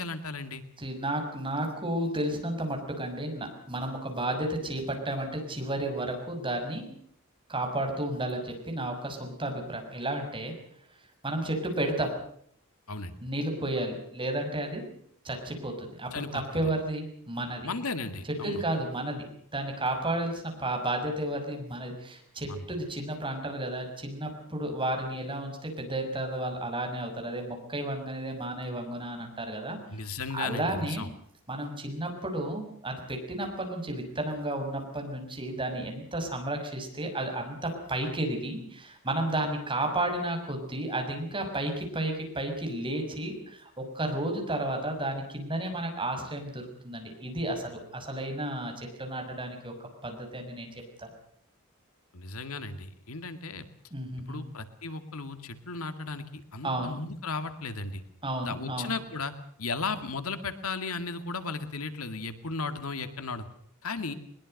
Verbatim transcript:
చేయాలంటారండి? చి నాకు నాకు తెలిసినంత మట్టుకండి న మనం ఒక బాధ్యత చేపట్టామంటే చివరి వరకు దాన్ని కాపాడుతూ ఉండాలని చెప్పి నా యొక్క సొంత అభిప్రాయం. ఎలా అంటే మనం చెట్టు పెడతాం, అవునండి. నీళ్ళు పోయాలి. లేదంటే అది చచ్చిపోతుంది. అప్పుడు చనిపోతుంది. తప్పెవరిది? మనది. మనదేనండి. చెట్టుది అవును. కాదు మనది. దాన్ని కాపాడాల్సిన పా బాధ్యత ఎవరిది? మనది. మనది. చెట్టుది చిన్నప్పుడు అంటారు గదా! చిన్నప్పుడు వారిని ఎలా ఉంచితే పెద్దయిన తర్వాత వాళ్ళు అలానే అవుతారు. అదే "మొక్కై వంగనిదే మానై వంగున" అని అంటారు గదా! నిజంగానండి. అలానే నిజం. మనం చిన్నప్పుడు అది పెట్టినప్పటి నుంచి విత్తనంగా ఉన్నప్పటి నుంచి దాన్ని ఎంత సంరక్షిస్తే అది అంత పైకెదిగి, మనం దాన్ని కాపాడిన కొద్దీ అదింకా పైకి, పైకి, పైకి లేచి ఒక్క రోజు తర్వాత దాని కిందనే మనకు ఆశ్రయం దొరుకుతుందండి. ఇది అసలు. అసలైన చెట్లు నాటడానికి ఒక పద్ధతి అని నేను చెప్తాను. నిజంగానండి. ఏంటంటే హుహు. ఇప్పుడు ప్రతి ఒక్కళ్ళు చెట్లు నాటడానికి అంత అవును. ముందుకు రావట్లేదండి. ద అవును. వచ్చినా అవును. కూడా ఎలా మొదలుపెట్టాలి అనేది కూడా వాళ్ళకి తెలియట్లేదు. ఎప్పుడు నాటుదాం? ఎక్కడ నాటుదాం? కానీ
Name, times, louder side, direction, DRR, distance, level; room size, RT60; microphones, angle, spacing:
voice 1, 0.0-0.6 12.9-13.1 16.1-16.4 17.6-18.6 22.5-22.6 29.9-31.1 52.1-53.7 54.2-58.0 58.4-59.3 59.6-63.5 63.8-64.1, left 3 dB, 75° left, 10 dB, 2.1 m, -35 dB
voice 2, 0.8-6.9 7.5-10.5 11.2-12.1 13.2-14.8 15.2-17.7 18.4-19.2 19.5-29.8 30.0-31.0 31.5-50.7 51.0-51.1 53.9-54.4 56.6-57.0 58.2-59.0, right 1 dB, 25° right, 3 dB, 6.2 m, -32 dB
22.0 x 21.5 x 6.5 m, 0.65 s
head